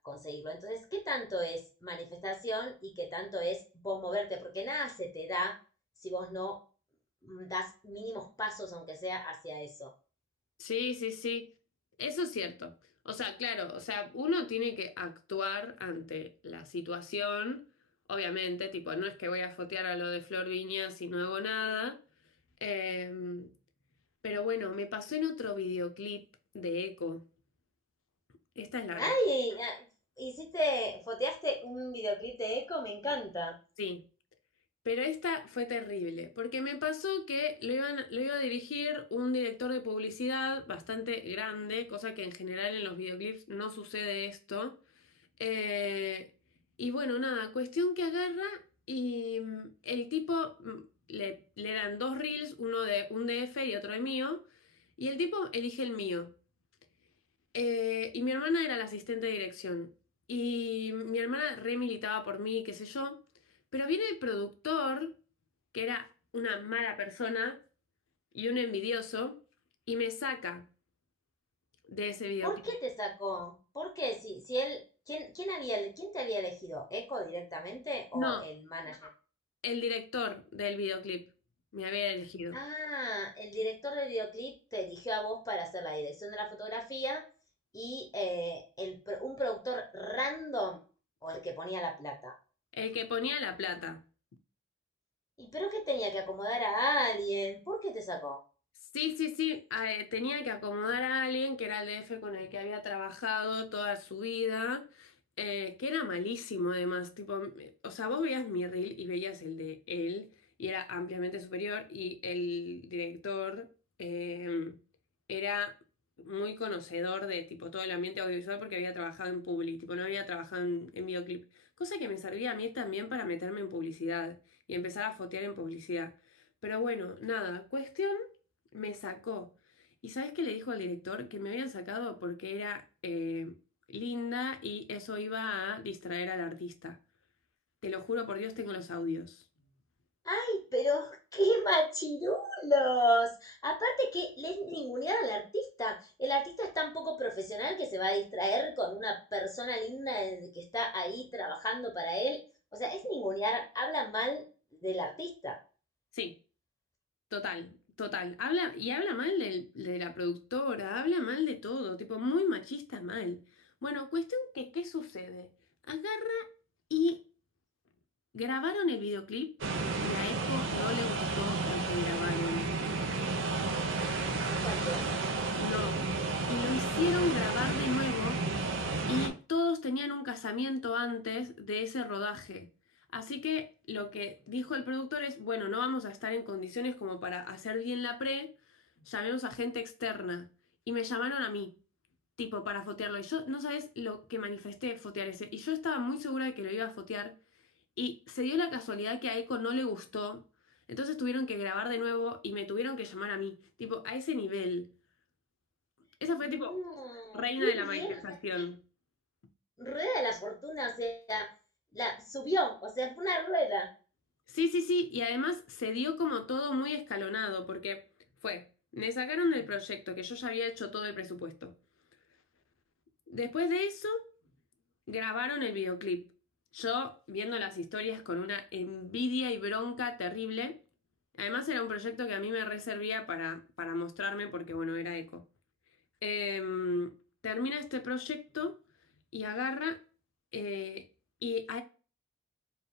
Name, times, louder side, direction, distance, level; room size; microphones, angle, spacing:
voice 1, 0.0-5.5 6.0-6.6 7.2-9.9 28.9-29.9 30.2-33.5 72.4-79.1 82.5-87.2 87.7-90.8 91.2-92.3 95.4-98.4 140.2-152.4 152.7-154.4 154.8-155.6 174.4-175.1 206.4-208.7 209.8-211.5 211.9-213.9, equal, 15° left, 0.8 m, -34 dB
voice 2, 10.6-11.4 12.0-12.7 13.0-17.6 18.1-22.0 22.6-23.5 24.2-26.2 26.5-27.2 28.6-29.1 33.8-34.0 34.9-44.7 45.4-46.3 46.8-48.6 48.9-50.8 51.1-54.4 55.0-56.3 57.5-59.9 60.3-63.2 63.7-65.1 65.7-66.1 66.3-67.6 68.3-69.4 69.9-70.7 71.9-72.5 78.1-78.4 79.6-81.3 81.7-82.6 92.7-94.0 98.9-105.1 105.4-110.3 110.6-113.7 114.0-114.8 115.3-115.7 116.2-121.4 121.8-124.4 124.7-126.1 126.6-128.3 128.7-129.5 130.0-133.6 133.9-137.0 137.8-139.3 156.2-156.4 157.3-163.4 163.8-165.5 165.9-166.5 166.9-167.2 168.3-169.5 170.0-172.7 175.6-176.0 176.5-178.4 179.1-182.7 183.1-188.5 189.1-190.5 190.9-191.7 192.4-197.3 198.0-200.4 200.9-204.9 206.2-206.8 207.3-208.8 214.5-218.0 218.4-218.7 218.9-221.7 223.3-224.2 225.1-226.2 226.7-230.8 231.4-235.4 236.2-237.1 237.4-238.7 239.3-240.0 240.5-241.0 241.4-241.8, left 4 dB, 85° left, 0.5 m, -34 dB
sound 1, 169.6-179.3, right 3 dB, 70° right, 0.7 m, -32 dB
4.6 x 3.4 x 2.2 m
head